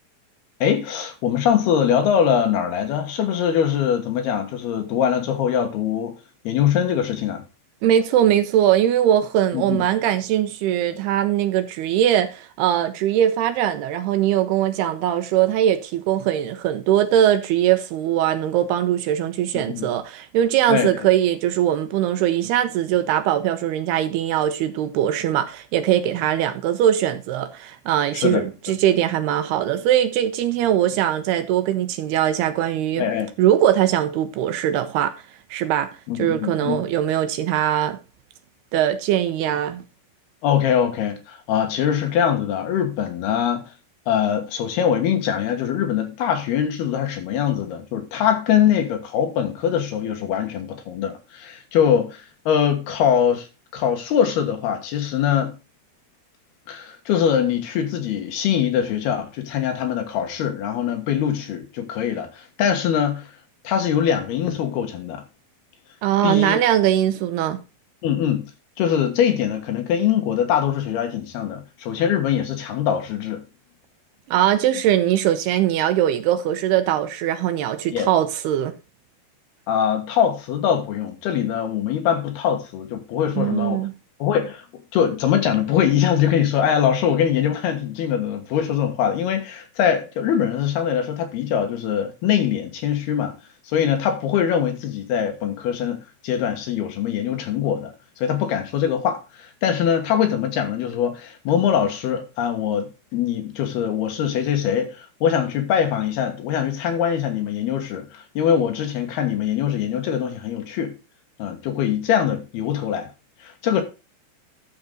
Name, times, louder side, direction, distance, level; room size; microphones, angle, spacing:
voice 1, 0.6-6.1 6.4-7.4 9.5-9.8 19.5-19.9 20.7-20.9 28.1-28.4 33.0-33.3 36.1-36.8 40.4-43.6 44.1-53.5 53.7-55.5 56.7-63.3 63.6-65.2 66.2-66.6 68.0-68.5 68.8-73.4 77.9-78.1 79.7-83.9 84.2-84.6 84.9-93.3 93.7-110.9 111.4-113.1 113.4-113.8, left 9 dB, 70° left, 3.3 m, -22 dB
voice 2, 7.8-33.0 33.4-35.2 35.5-35.9 36.2-38.0 38.7-39.8 66.0-67.6 74.3-78.7 83.4-83.9, right 11 dB, 75° right, 2.6 m, -21 dB
11.5 x 7.1 x 3.8 m
omnidirectional pair, 5.0 m